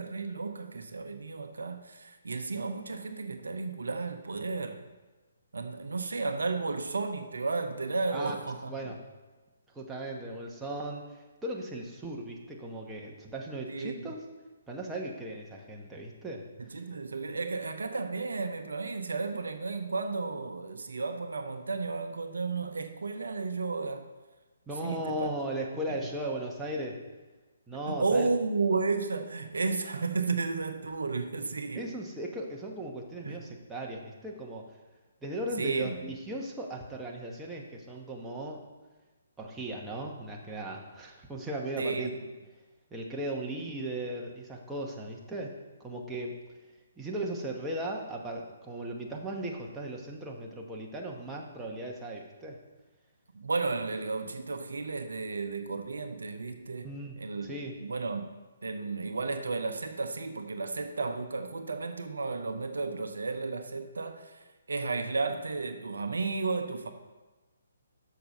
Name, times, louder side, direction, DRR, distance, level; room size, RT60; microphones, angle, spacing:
voice 1, 0.0-4.8 5.5-8.7 13.7-14.1 16.6-24.1 24.8-25.3 27.9-31.9 33.2-33.4 35.6-36.0 41.8-42.2 53.3-57.5 57.8-58.3 58.6-66.9, right 4 dB, 75° right, 7 dB, 0.7 m, -33 dB
voice 2, 8.7-9.1 9.7-14.2 14.7-16.5 24.7-27.0 27.7-28.3 31.7-34.7 35.2-38.7 39.4-42.1 42.9-46.4 47.0-52.6 56.8-57.2 57.4-57.8, right 1 dB, 10° right, -2 dB, 1.1 m, -37 dB
6.7 x 6.4 x 5.3 m, 1.2 s
figure-of-eight pair, 135°, 0 cm